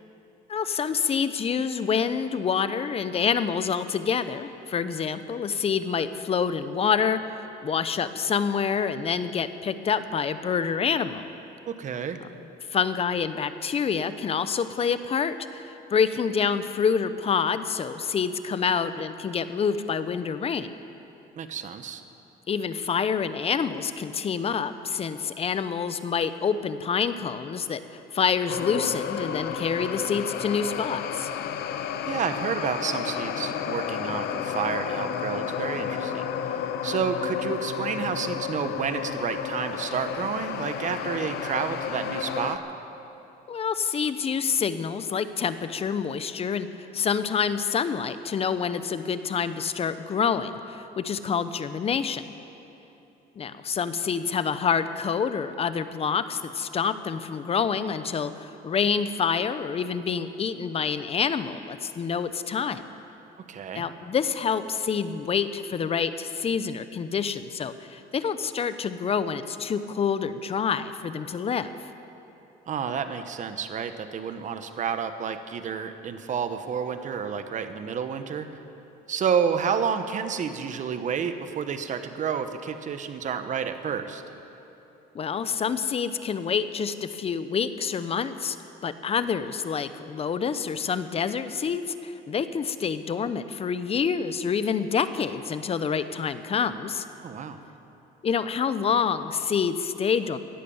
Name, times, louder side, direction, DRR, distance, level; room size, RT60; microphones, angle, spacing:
voice 1, 0.5-11.3 12.7-20.7 22.5-27.8 28.1-31.3 43.5-46.7 46.9-52.2 53.4-62.9 63.7-71.7 85.1-88.6 88.8-97.0 98.2-100.4, left 6 dB, 35° left, 12 dB, 0.7 m, -27 dB
voice 2, 11.7-12.2 21.4-22.0 32.0-42.6 63.5-63.9 72.7-78.5 79.1-84.2 97.2-97.6, right 7 dB, 45° right, 9 dB, 1.1 m, -30 dB
sound 1, 28.5-42.6, left 8 dB, 75° left, 0.9 m, -31 dB
17.5 x 11.0 x 7.2 m, 3.0 s
cardioid pair, 110°, 17 cm